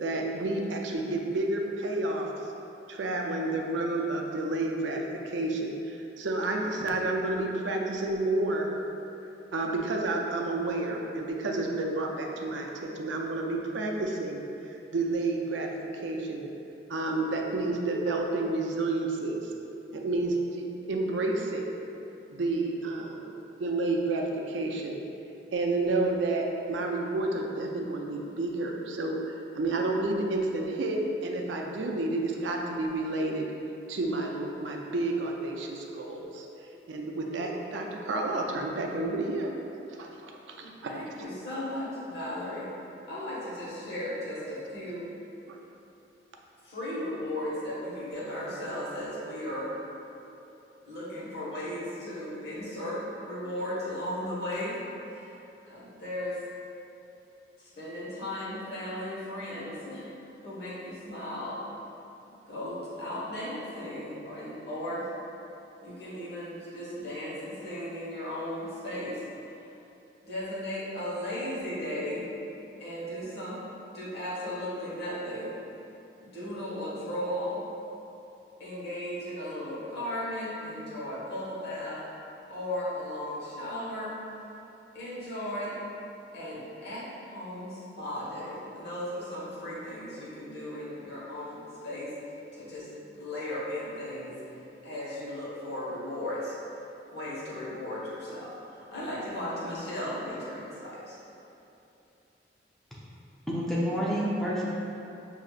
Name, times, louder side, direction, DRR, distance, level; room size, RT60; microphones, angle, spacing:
voice 1, 0.0-2.3 2.9-8.7 9.5-14.4 14.9-15.7 16.0-16.5 16.9-19.5 19.9-21.7 22.3-23.3 23.6-25.0 25.5-33.5 33.9-36.5 36.9-39.6 40.0-40.3 40.6-40.9 45.5-45.6, right 2 dB, 90° right, 1 dB, 0.5 m, -30 dB
voice 2, 40.6-42.7 43.1-45.1 46.6-49.7 50.8-54.8 55.1-55.3 55.7-56.4 57.6-60.0 60.4-61.6 62.5-65.0 65.8-69.2 70.2-72.2 72.8-73.6 73.9-75.5 76.2-77.6 78.6-82.0 82.5-84.2 84.9-85.8 86.3-92.9 93.2-94.4 94.8-96.5 97.1-101.2, left 1 dB, 60° left, -8 dB, 1.3 m, -36 dB
voice 3, 103.5-104.6, equal, ahead, -7 dB, 0.5 m, -28 dB
6.2 x 2.7 x 2.4 m, 2.9 s
head